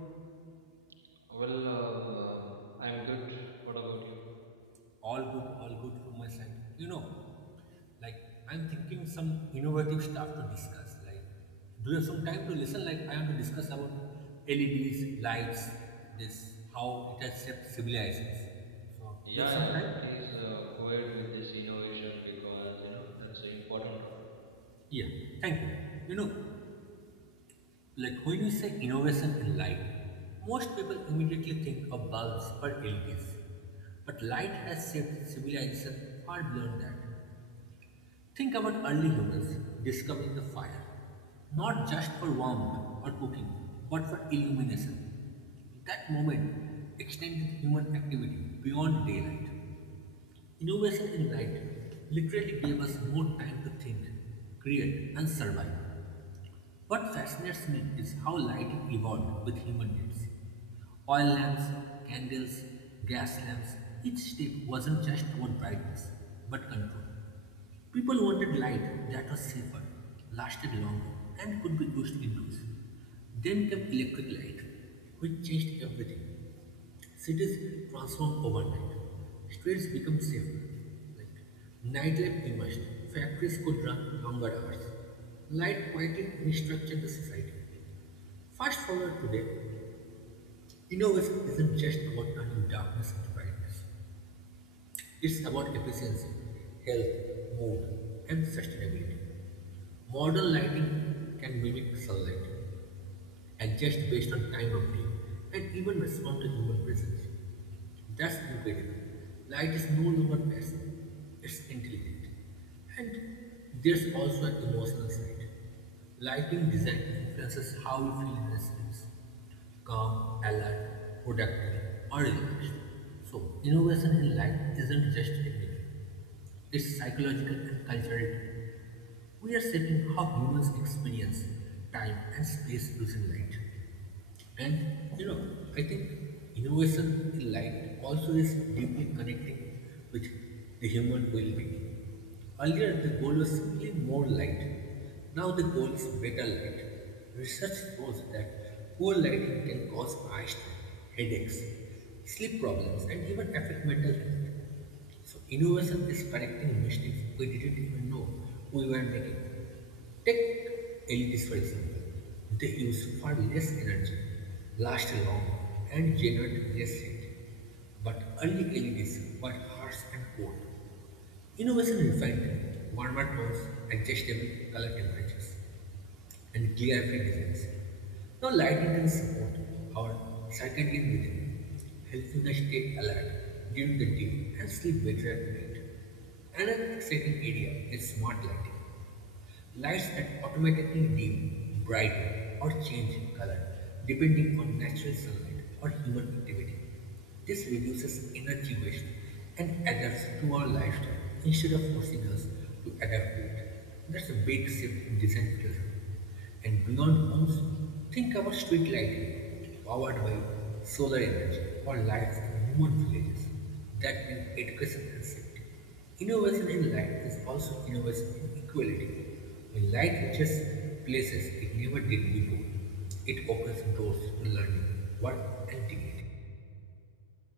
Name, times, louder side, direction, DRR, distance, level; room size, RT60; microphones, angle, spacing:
voice 1, 1.3-4.2 19.2-24.1, right 3 dB, 75° right, 3 dB, 0.7 m, -37 dB
voice 2, 5.0-7.1 8.0-8.1 8.5-11.2 11.8-13.9 14.5-15.7 16.1-18.3 19.0-19.9 24.9-25.1 25.4-25.7 26.1-26.3 28.0-29.8 30.4-33.2 34.1-36.0 36.3-36.9 38.4-40.8 41.5-42.7 43.0-45.0 45.9-46.4 47.0-49.4 50.6-51.5 52.1-54.1 54.6-55.8 56.9-60.3 60.9-61.7 62.0-62.6 63.0-63.8 64.0-66.1 66.5-67.0 67.9-69.9 70.3-72.6 73.3-74.7 75.1-76.3 76.8-80.7 81.2-125.8 126.7-128.5 129.4-131.5 131.9-133.6 134.6-134.8 135.1-136.1 136.5-140.3 140.8-141.8 142.5-144.7 145.3-146.9 147.3-150.8 151.1-151.6 152.3-154.4 155.1-159.5 160.2-162.0 162.5-164.2 164.7-167.3 168.0-170.7 171.0-171.1 171.5-175.6 176.2-177.7 178.1-179.5 179.9-181.5 181.7-185.8 186.2-186.3 186.5-188.8 189.5-196.8 197.2-219.2 219.4-226.2, right 2 dB, 30° right, 4 dB, 1.0 m, -33 dB
11.0 x 9.6 x 5.3 m, 2.5 s
figure-of-eight pair, 90°, 0 cm